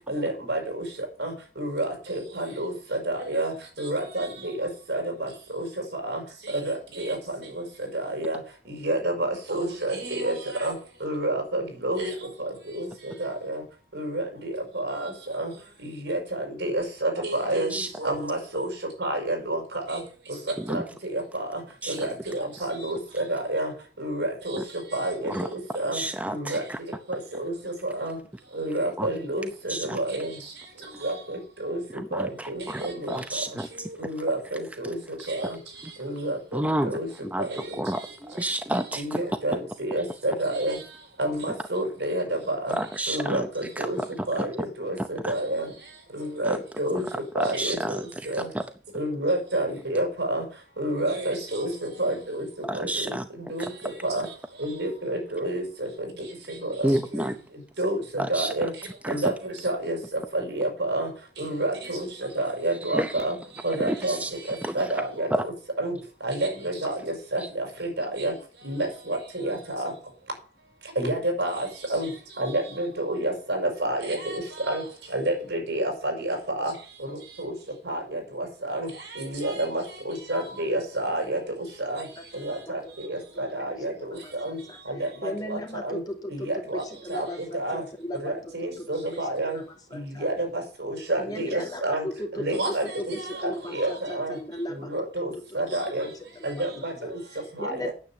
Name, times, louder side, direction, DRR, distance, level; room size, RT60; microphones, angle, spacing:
voice 1, 0.1-0.9 1.2-5.7 5.9-6.2 6.5-7.6 7.9-8.4 8.7-10.7 11.0-13.6 13.9-15.5 15.8-18.7 19.0-20.0 20.7-23.7 24.0-24.6 24.9-26.0 26.3-26.6 27.1-28.2 28.5-30.4 31.0-33.2 34.0-35.0 35.3-35.6 36.0-37.1 37.4-37.5 39.0-40.8 41.2-42.8 43.1-44.0 44.3-45.7 46.1-48.0 48.3-48.5 48.9-50.4 50.8-54.3 54.6-56.1 56.5-57.2 57.8-58.7 59.1-61.1 61.4-63.4 63.6-65.3 65.8-65.9 66.2-68.3 68.6-69.9 71.0-72.1 72.4-74.8 75.1-76.7 77.0-77.5 77.9-78.9 79.1-81.4 81.8-82.1 82.3-84.6 84.9-86.0 86.3-86.8 87.1-87.3 87.5-87.8 88.2-89.6 89.9-92.1 92.3-94.4 94.7-96.1 96.4-97.2 97.6-97.9, right 1 dB, 80° right, 3 dB, 5.7 m, -29 dB
voice 2, 25.9-26.8 29.0-29.1 29.7-30.0 32.1-33.7 36.5-36.9 37.3-37.5 37.8-39.0 42.8-43.4 45.2-45.3 47.6-48.0 52.7-53.2 56.8-57.3 58.3-58.5 59.0-59.2 62.9-63.1 64.1-64.3 64.6-64.7, right 1 dB, 10° right, 7 dB, 0.6 m, -29 dB
voice 3, 82.2-82.7 84.1-84.8 85.2-88.9 89.4-89.6 89.9-90.3 91.2-94.9 95.5-95.6 96.3-97.9, left 1 dB, 20° left, 3 dB, 2.4 m, -37 dB
9.4 x 8.7 x 7.1 m, 0.39 s
head